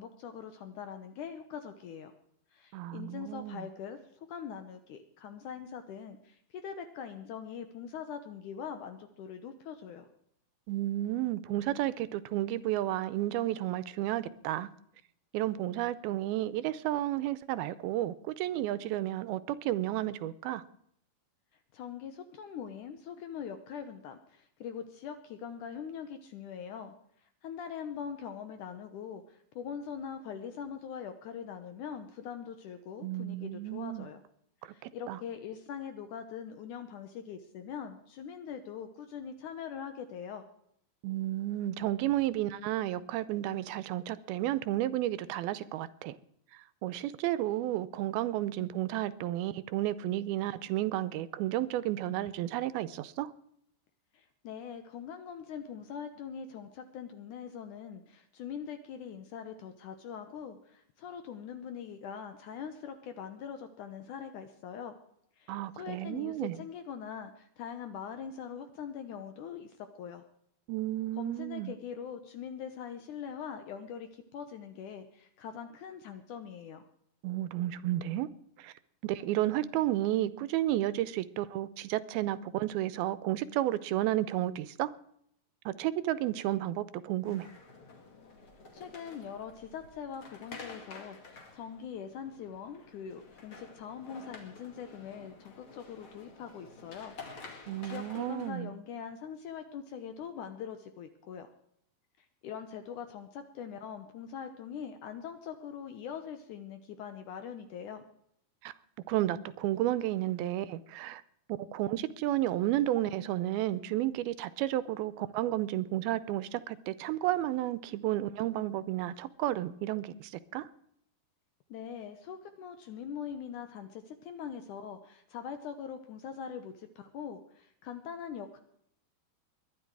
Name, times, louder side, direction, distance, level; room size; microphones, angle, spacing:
voice 1, 0.0-2.1 2.5-10.1 21.7-26.9 27.4-34.2 34.7-40.4 54.1-64.9 65.4-70.2 71.2-76.9 88.7-97.1 97.4-101.5 102.2-108.0 121.7-128.6, left 7 dB, 75° left, 2.0 m, -42 dB
voice 2, 2.7-3.7 10.7-14.7 15.3-20.6 33.0-34.1 34.6-34.7 35.1-35.2 41.0-46.2 46.5-53.3 65.5-66.6 70.7-71.8 77.2-78.3 78.6-78.7 79.0-84.9 85.7-87.5 97.7-98.7 108.6-108.7 109.1-111.2 111.7-120.7, right 14 dB, 80° right, 2.5 m, -32 dB
sound 1, 87.2-98.5, left 4 dB, 40° left, 2.5 m, -50 dB
22.0 x 10.5 x 4.7 m
omnidirectional pair, 4.4 m